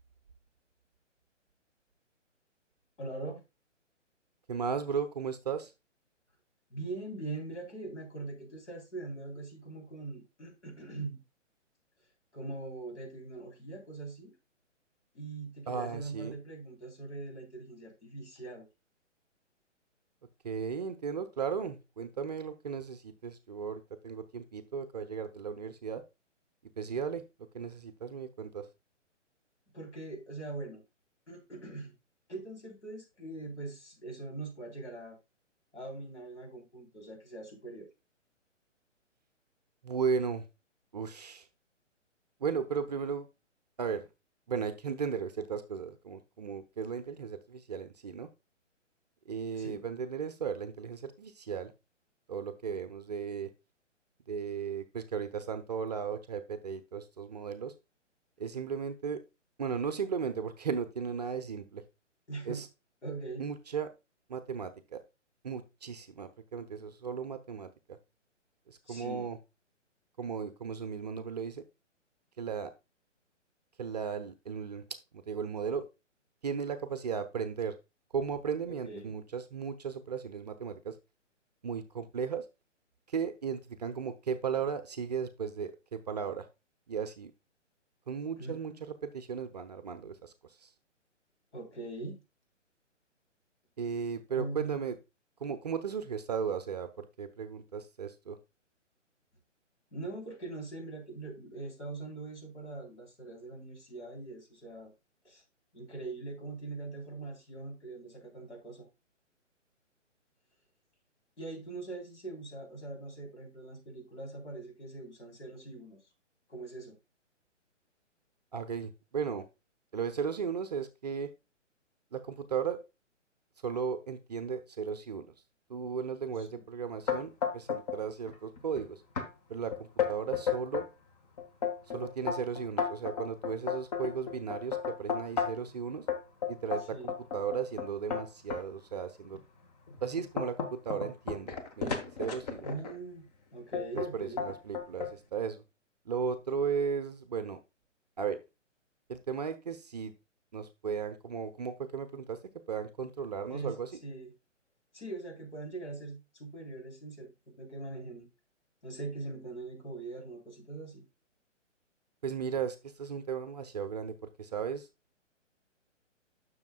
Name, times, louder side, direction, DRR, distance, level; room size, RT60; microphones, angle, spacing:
voice 1, 3.0-3.4 6.7-11.2 12.3-14.3 15.1-18.7 29.7-30.8 31.3-31.9 32.3-35.2 35.7-37.9 49.5-49.8 62.3-62.7 63.0-63.5 68.9-69.3 78.7-79.1 88.4-88.8 91.5-92.2 94.3-94.8 99.9-104.9 105.2-105.4 105.7-108.9 111.4-116.1 116.5-117.0 126.4-126.6 136.9-137.1 142.6-143.3 143.5-144.5 153.5-153.8 154.0-154.3 154.9-158.3 158.8-161.0, right 3 dB, 65° left, 2 dB, 3.5 m, -42 dB
voice 2, 4.5-5.7 15.7-16.4 20.4-26.0 26.8-27.2 27.5-28.7 39.8-40.4 40.9-41.4 42.4-43.3 43.8-44.1 44.5-48.3 49.3-51.7 52.3-53.5 54.3-57.7 58.4-59.2 59.6-61.8 62.5-62.7 63.4-63.9 64.3-65.0 65.4-68.0 68.7-69.4 70.2-71.6 72.4-72.7 73.8-74.8 75.1-75.8 76.4-77.8 78.1-80.9 81.6-82.4 83.1-86.5 86.9-87.3 88.1-90.3 90.6-90.7 93.8-95.0 95.4-98.4 118.5-119.5 119.9-121.3 122.1-122.8 123.6-125.3 125.7-129.0 129.5-130.9 131.9-136.0 136.5-139.4 140.0-142.7 143.9-145.6 146.1-147.6 148.2-148.4 149.1-150.1 150.5-152.4 152.7-153.9 162.2-164.9, right 6 dB, 35° right, 10 dB, 0.6 m, -35 dB
sound 1, 127.1-128.0 128.3-128.8 129.2-129.3 129.7-130.9 131.4-135.7 136.1-138.6 139.2-139.4 139.9-142.9 143.7-144.1 144.4-145.1, left 7 dB, 30° left, 1.0 m, -33 dB
10.5 x 6.3 x 2.3 m, 0.25 s
figure-of-eight pair, 135°, 37 cm